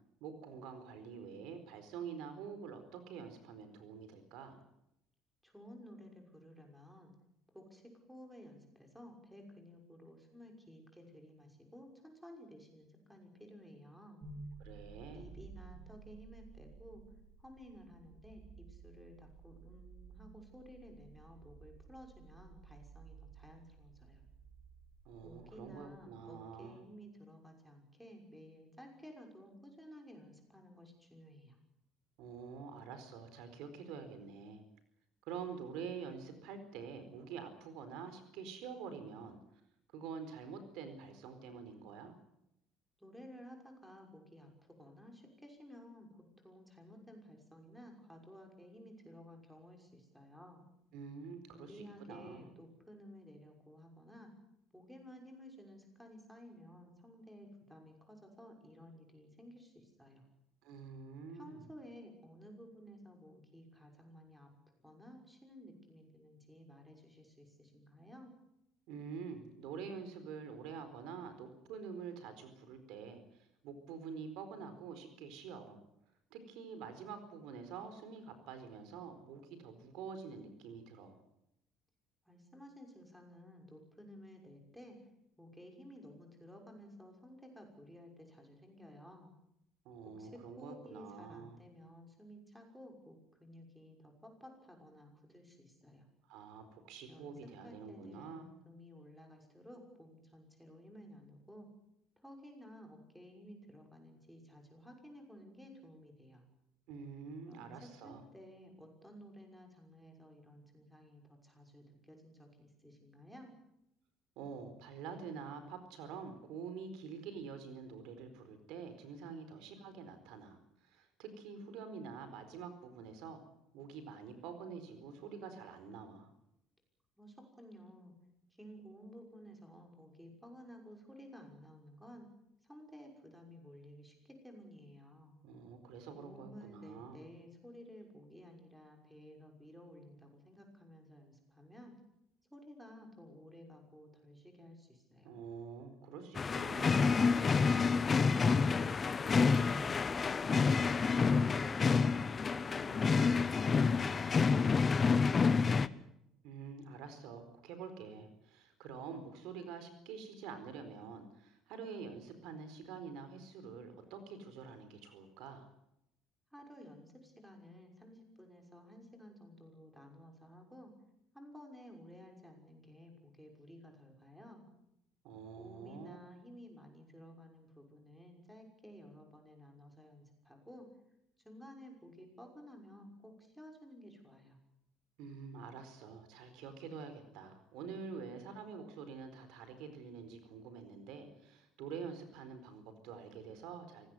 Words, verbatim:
목 건강 관리 외에 발성이나 호흡을 어떻게 연습하면 도움이 될까? 좋은 노래를 부르려면 복식 호흡을 연습해서 배 근육으로 숨을 깊게 들이마시고 천천히 내쉬는 습관이 필요해요. 그래. 입이나 턱에 힘을 빼고 허밍을 하는데 입술을 닫고 음 하고 소리를 내며 목을 풀어주면 발성이 더 자연스러워져요. 어, 그런 목이나 어깨에 거였구나. 힘이 들어가지 않게 매일 짧게라도 꾸준하게 연습하는 것이 중요해요. 어, 알았어. 잘 기억해둬야겠네. 그럼 노래 연습할 때 목이 아프거나 쉽게 쉬어버리면 그건 잘못된 발성 때문인 거야? 노래를 하다가 목이 아프거나 쉽게 쉬면 보통 잘못된 발성이나 과도하게 힘이 들어간 경우일 수 있어요. 음, 그럴 수 무리하게 있구나. 높은 음을 내려고 하거나 목에만 힘을 주는 습관이 쌓이면 성대의 부담이 커져서 이런 일이 생길 수 있어요. 음. 평소에 어느 부분에서 목이 가장 많이 아프거나 쉬는 느낌이 드는지 말해 주실 수 있으신가요? 음, 노래 연습을 오래 하거나 높은 음을 자주 부를 때 목 부분이 뻐근하고 쉽게 쉬어. 특히 마지막 부분에서 숨이 가빠지면서 목이 더 무거워지는 느낌이 들어. 말씀하신 증상은 높은 음을 낼 때 목에 힘이 너무 들어가면서 성대가 무리할 때 자주 생겨요. 어, 복식 그런 호흡이 잘 안 거였구나. 되면 숨이 차고 목 근육이 더 뻣뻣하거나 굳을 수 있어요. 아, 복식 호흡이 돼야 연습할 때는 되는구나. 음이 올라갈수록 몸 전체로 힘을 나누고 턱이나 어깨에 힘이 들어가는지 자주 확인해 보는 게 도움이 돼요. 음, 연습할 알았어. 때 어떤 노래나 장르에서 이런 증상이 더 자주 느껴진 적이 있으신가요? 어, 발라드나 팝처럼 고음이 길게 이어지는 노래를 부를 때 증상이 더 심하게 나타나. 특히 후렴이나 마지막 부분에서 목이 많이 뻐근해지고 소리가 잘 안 나와. 그러셨군요. 긴 고음 부분에서 목이 뻐근하고 소리가 안 나오는 건 성대에 부담이 몰리기 쉽기 때문이에요. 어, 그래서 그런 고음을 낼 거였구나. 때 소리를 목이 아니라 배에서 밀어 올린다고 생각하면서 연습하면 소리가 더 오래 가고 덜 쉬게 할 수 있어요. 어, 그럴 수 있겠다. 음, 알았어. 꼭 해볼게. 그럼 목소리가 쉽게 쉬지 않으려면 하루에 연습하는 시간이나 횟수를 어떻게 조절하는 게 좋을까? 하루 연습 시간을 삼십 분에서 한 시간 정도로 나누어서 하고 한 번에 오래 하지 않는 게 목에 무리가 덜 가요. 어, 고음이나 힘이 많이 들어가는 부분은 짧게 여러 번에 나눠서 연습하고 중간에 목이 뻐근하면 꼭 쉬어주는 게 좋아요. 음, 알았어. 잘 기억해둬야겠다. 오늘 왜 사람의 목소리는 다 다르게 들리는지 궁금했는데 노래 연습하는 방법도 알게 돼서 잘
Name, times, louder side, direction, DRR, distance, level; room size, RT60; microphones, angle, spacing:
voice 1, 0.2-4.6 14.6-15.3 25.0-26.8 32.2-34.6 35.2-39.4 39.9-42.1 50.9-52.5 60.6-61.7 68.9-75.8 76.3-81.2 89.8-91.6 96.3-98.5 106.9-108.2 114.4-123.4 123.7-126.3 135.4-137.2 145.2-147.2 156.4-165.7 175.2-176.2 185.2-194.1, right 6 dB, 80° right, 10 dB, 4.4 m, -47 dB
voice 2, 5.4-7.1 7.5-14.2 15.1-17.0 17.4-24.2 25.2-31.6 43.0-50.7 51.5-54.3 54.7-60.2 61.3-64.5 64.8-68.3 82.3-85.0 85.4-89.3 90.0-96.1 97.1-97.3 97.6-101.7 102.2-106.4 107.4-113.5 127.2-128.1 128.6-132.2 132.6-135.4 136.2-141.9 142.5-145.3 166.5-170.9 171.3-174.6 175.6-180.9 181.4-184.6, equal, ahead, 2 dB, 6.0 m, -55 dB
sound 1, 14.2-26.3, right 4 dB, 30° right, 6.8 m, -54 dB
sound 2, 146.4-155.9, left 5 dB, 25° left, 0.9 m, -29 dB
25.0 x 18.0 x 8.0 m, 0.82 s
cardioid pair, 140°, 0 cm